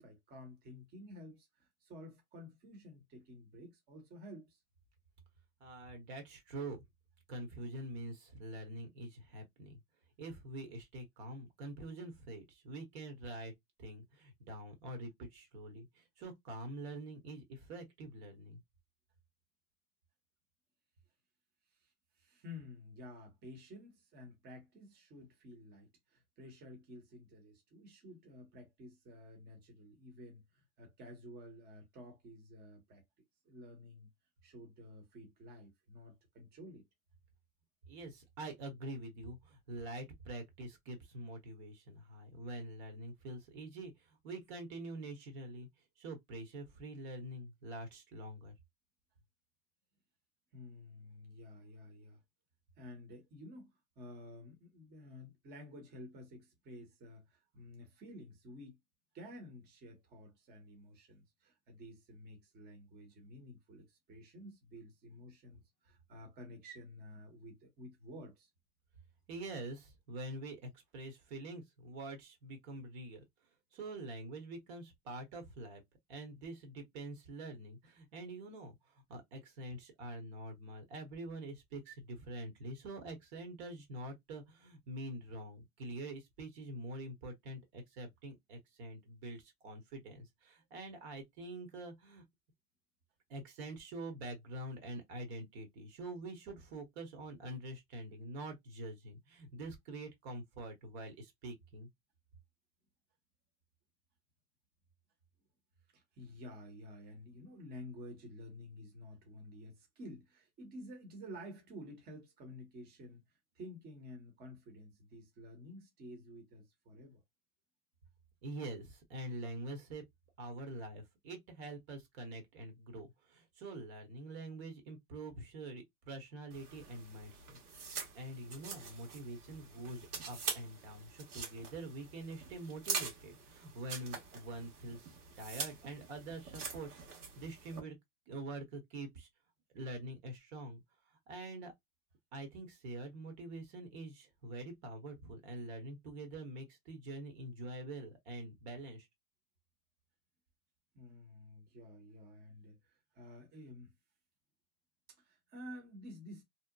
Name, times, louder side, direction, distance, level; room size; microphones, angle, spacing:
voice 1, 0.0-4.6 21.8-21.9 22.2-33.0 33.4-34.1 34.4-36.8 50.5-52.2 52.8-53.7 54.0-58.8 59.1-68.5 105.9-113.2 113.5-117.2 150.9-153.9 155.2-156.4, left 1 dB, 20° right, 0.9 m, -52 dB
voice 2, 5.6-6.8 7.3-9.8 10.2-13.5 13.8-18.6 37.9-45.7 46.0-48.5 69.3-73.2 73.7-75.8 76.1-92.2 93.3-101.9 118.4-120.0 120.4-138.0 138.3-139.3 139.7-140.8 141.3-141.7 142.3-149.1, right 1 dB, 45° right, 1.0 m, -46 dB
sound 1, 126.5-137.8, right 5 dB, 80° right, 1.5 m, -44 dB
2.9 x 2.0 x 2.2 m
hypercardioid pair, 130°, 45 cm